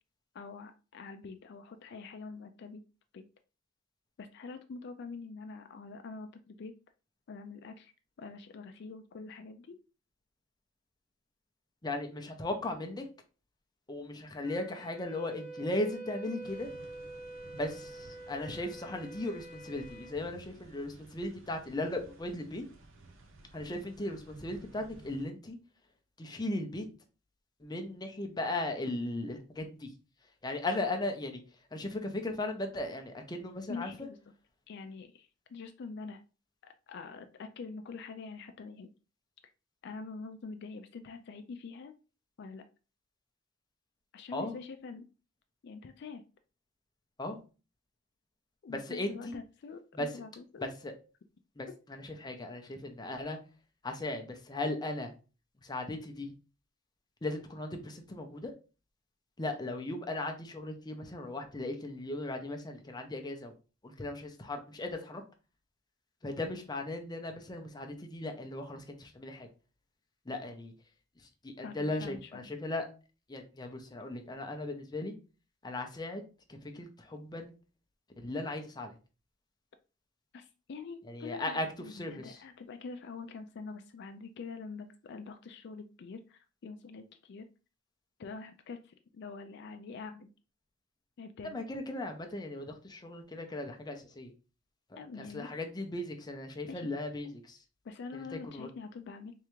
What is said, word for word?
او على البيت او احط اي حاجه من مرتبي في البيت. بس هل هتكون مطالبة مني ان انا اقعد انا انضف البيت ولا اعمل الاكل ولا اشيل الغسيل وكل الحاجات دي؟ يعني مش هتوقع منك ومش هخليها كحاجه اللي هو انت لازم تعملي كده، بس انا شايف صح ان دي responsibility. زي ما انا شايف ان responsibility بتاعتي اللي ارجع بفوائد للبيت، انا شايف انت responsibility بتاعتك اللي انت تشيلي البيت من ناحيه بقى الحاجات دي. يعني انا انا يعني انا شايفها كفكره فعلا ببدا يعني اكنه مثلا من ايه عارفه بالظبط؟ يعني جست ان انا اتاكد ان كل حاجه، يعني حتى يعني انا بنظم الدنيا، بس انت هتساعدني فيها ولا لا؟ عشان بالنسبه اه لي شايفه ان يعني انت هتساعد اه بس وفي نفس انت الوقت هتسرق بس مثلا هتسرق. بس بس انا شايف حاجه، انا شايف ان انا هساعد، بس هل انا مساعدتي دي لازم تكون مية في المية موجوده؟ لا، لو يوم انا عندي شغل كتير مثلا وروحت لقيت ان اليوم اللي بعديه مثلا كان عندي اجازه وقلت انا مش عايز اتحرك، مش قادر اتحرك، فده مش معناه ان انا مثلا مساعدتي دي لا اللي هو خلاص كده انت مش هتعملي حاجه. لا يعني دي ده اللي انا هتفهمني شايفه. انا شويه. شايفه لا. يعني يعني بص انا اقول لك، انا انا بالنسبه لي انا هساعد كفكره حبا في اللي انا عايز اساعدك، بس يعني يعني كل ده act of يعني هت- service. هتبقى كده في اول كام سنه، بس بعد كده لما تبقى ضغط الشغل كبير وفي مسؤوليات كتير تبقى هتكسل لو اللي عليه اعمل لا هيبتدي. ما كده كده عامه يعني ضغط الشغل كده كده ده حاجه اساسيه. ف- أم اصل يعني الحاجات دي البيزكس، انا شايفها اللي اكيد، هي بيزكس بس ان انت انا لما يكون ورك. تشاركني على طول بعمل.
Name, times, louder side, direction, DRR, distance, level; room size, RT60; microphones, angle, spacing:
voice 1, 0.3-2.8 3.1-3.2 4.2-6.7 7.3-7.9 8.2-9.7 33.7-34.2 34.7-36.2 36.6-38.9 39.8-41.9 42.4-42.7 44.1-45.1 45.6-46.2 48.6-50.7 71.6-72.5 80.3-87.5 88.2-90.3 91.2-91.6 95.0-95.5 96.7-96.9 97.8-99.3, left 4 dB, 60° left, 8 dB, 0.4 m, -45 dB
voice 2, 11.8-13.1 13.9-16.7 17.5-22.6 23.5-25.6 26.2-26.9 27.6-29.9 30.4-31.4 31.7-33.9 44.3-44.6 47.2-47.4 48.7-49.4 49.9-50.1 50.6-50.9 51.6-53.4 53.8-55.1 55.6-56.3 57.2-58.5 59.4-63.5 63.8-65.2 66.2-69.5 70.3-70.7 71.2-72.8 73.3-75.1 75.6-76.2 76.5-77.5 78.2-78.9 81.1-82.4 91.4-94.3 95.2-97.6 98.1-98.7, left 2 dB, 20° left, 4 dB, 0.6 m, -37 dB
Wind instrument woodwind instrument, 14.4-20.1, right 2 dB, 45° left, 0.9 m, -46 dB
sound 1, 16.4-25.3, right 2 dB, 70° right, 0.7 m, -55 dB
3.6 x 3.3 x 3.1 m, 0.34 s
head